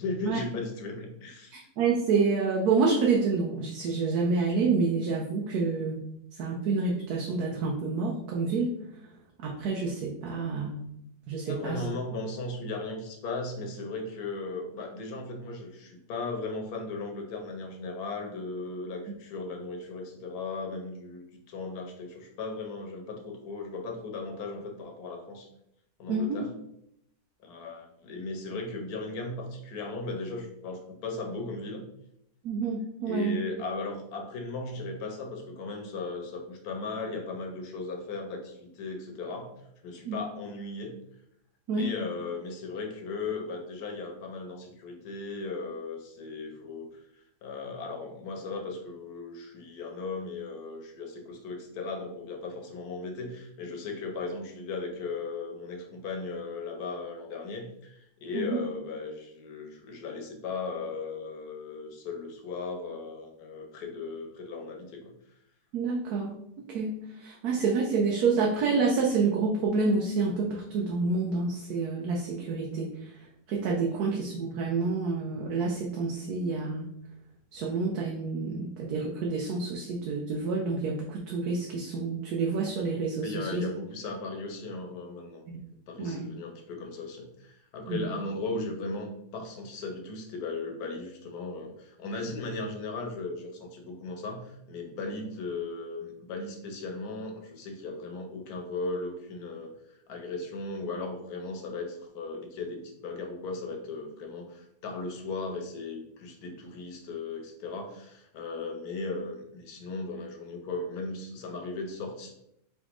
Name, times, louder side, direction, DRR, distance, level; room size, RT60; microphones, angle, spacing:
voice 1, 0.0-1.5 11.5-25.5 26.0-26.5 27.4-31.8 33.0-39.5 39.8-40.9 41.7-46.9 47.4-65.1 83.2-112.3, left 3 dB, 75° left, 3 dB, 1.4 m, -37 dB
voice 2, 1.5-6.0 6.3-8.7 9.4-10.9 11.3-11.8 26.1-26.4 32.4-33.4 40.1-40.2 41.7-41.9 58.3-58.6 65.7-66.3 66.7-73.1 73.5-76.9 77.5-83.6 85.5-85.6 86.0-86.3 87.9-88.1, right 4 dB, 80° right, -2 dB, 1.2 m, -28 dB
4.3 x 3.4 x 3.0 m, 0.76 s
omnidirectional pair, 1.7 m